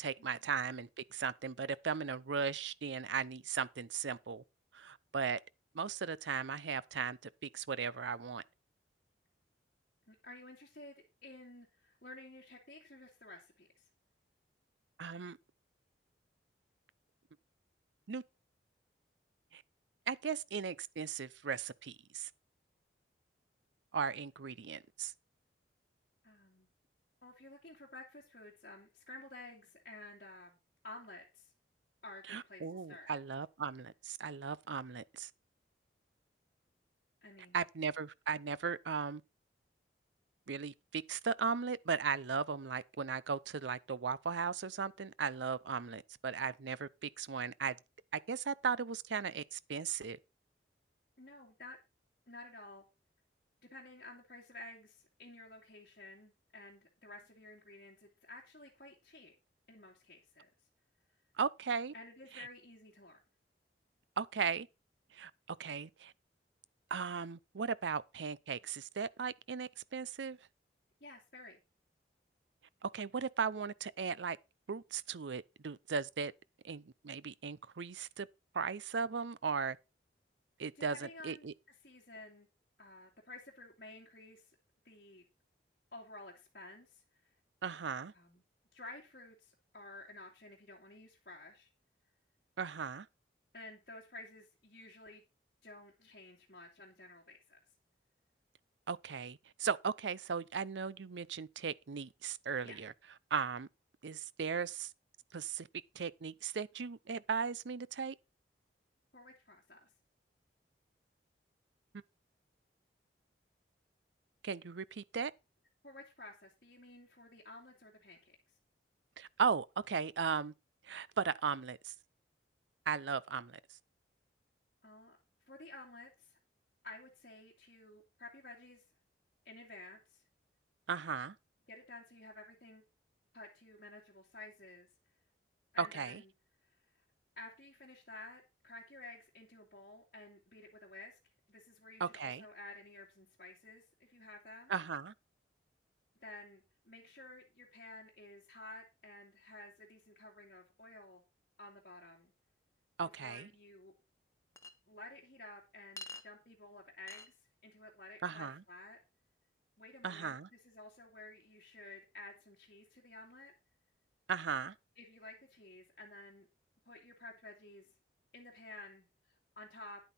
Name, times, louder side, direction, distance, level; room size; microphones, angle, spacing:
voice 1, 0.0-4.4 4.7-5.4 5.7-7.2 7.5-8.4 15.0-15.4 18.1-18.2 19.5-19.6 20.1-22.3 23.9-25.1 32.3-35.3 37.5-39.2 40.5-47.8 48.1-50.2 61.4-61.9 62.3-62.4 64.2-64.7 65.1-66.1 66.9-70.4 72.8-74.4 74.7-76.3 76.6-78.3 78.5-79.8 80.6-81.5 87.6-88.1 92.6-93.1 98.9-102.9 103.3-103.7 104.0-104.9 105.3-105.7 105.9-108.1 114.4-115.3 119.2-120.5 120.8-121.9 122.9-123.6 130.9-131.4 135.8-136.1 142.0-142.4 144.7-145.1 153.0-153.5 158.2-158.6 160.0-160.5 164.3-164.7, right 6 dB, 85° right, 0.6 m, -37 dB
voice 2, 10.1-13.8 26.2-26.7 27.2-30.6 30.8-31.5 32.0-33.1 37.2-37.6 51.2-51.8 52.3-52.8 53.6-59.3 59.7-60.5 61.9-63.2 71.0-71.6 80.7-81.5 81.8-82.5 82.8-84.6 84.8-85.2 85.9-87.0 88.1-88.4 88.7-91.7 93.5-95.2 95.6-97.6 102.6-102.8 109.1-109.9 115.8-118.4 124.8-125.2 125.5-126.4 126.8-128.8 129.4-130.2 131.7-132.8 133.3-134.9 135.7-136.3 137.4-141.2 141.5-144.7 146.2-151.2 151.6-152.3 153.2-153.9 154.9-157.4 157.6-159.0 159.8-163.5 165.0-166.5 166.9-167.9 168.3-170.0, left 2 dB, 55° left, 2.5 m, -53 dB
Chink clink, 154.6-154.7 156.0-156.2 157.1-157.3, left 3 dB, 15° left, 1.0 m, -46 dB
10.5 x 9.0 x 4.2 m
head